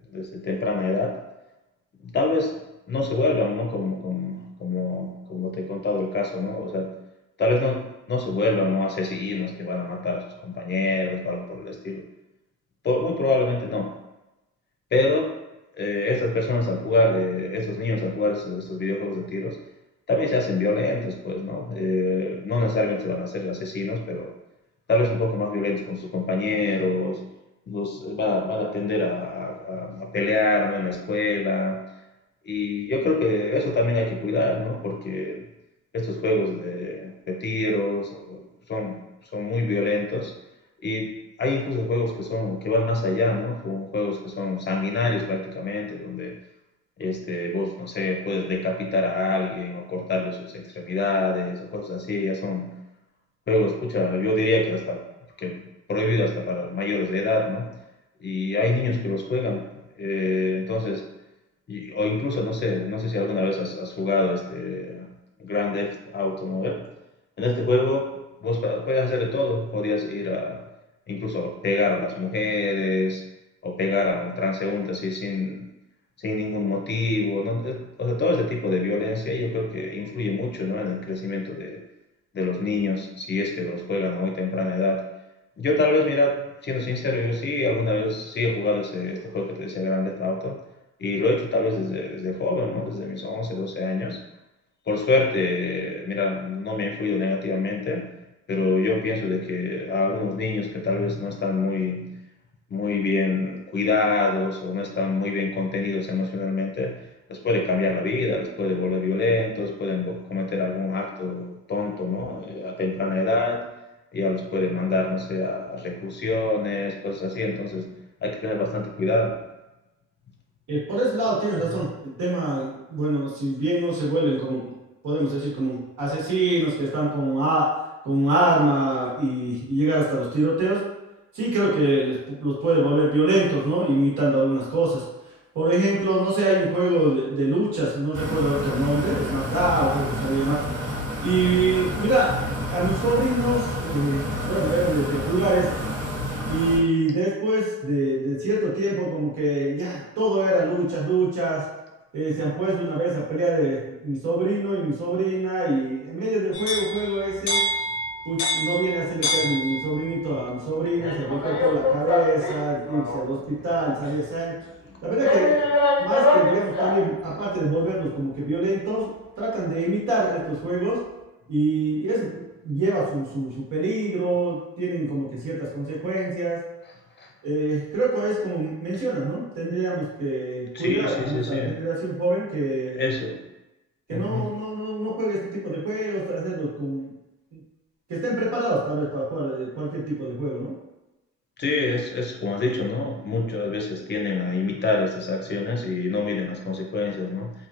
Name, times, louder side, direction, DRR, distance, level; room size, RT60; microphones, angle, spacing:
voice 1, 0.1-1.2 2.0-2.5 2.9-6.9 7.4-12.0 12.8-13.9 14.9-15.3 15.8-19.6 20.1-24.3 24.9-27.2 27.7-31.8 32.4-35.4 35.9-39.0 39.3-40.3 40.8-46.4 47.0-52.8 53.5-55.0 55.4-55.6 55.9-57.7 58.2-59.6 60.0-61.0 61.7-65.1 65.4-66.8 67.4-68.1 68.4-70.6 71.1-73.2 73.6-75.7 76.2-81.8 82.3-85.0 85.6-90.6 91.0-94.2 94.9-98.2 98.5-102.2 102.7-107.0 107.3-113.7 114.1-117.9 118.2-119.4 121.6-121.9 144.3-144.4 161.0-161.1 161.9-162.0 164.0-164.2 164.8-165.0 167.2-167.4 176.8-177.3 179.0-179.1 180.7-181.8 182.9-183.4 184.1-184.6 191.6-197.5, left 2 dB, 35° left, 1 dB, 0.5 m, -26 dB
voice 2, 120.7-121.9 122.2-124.7 125.0-127.7 128.0-130.8 131.3-135.0 135.5-140.6 141.2-142.3 142.7-145.7 146.5-151.6 152.1-157.6 158.2-164.5 165.0-165.6 166.0-169.1 169.4-171.0 171.5-172.3 172.6-176.6 177.4-183.0 184.1-187.1 188.1-190.7, right 1 dB, 75° right, -6 dB, 1.4 m, -24 dB
sound 1, 138.1-146.8, left 1 dB, 30° right, 1.1 m, -30 dB
sound 2, 156.5-160.2 161.0-163.3 164.0-164.1 165.2-167.2, left 2 dB, 80° left, 0.6 m, -24 dB
3.0 x 2.4 x 2.4 m, 0.98 s
cardioid pair, 90°, 30 cm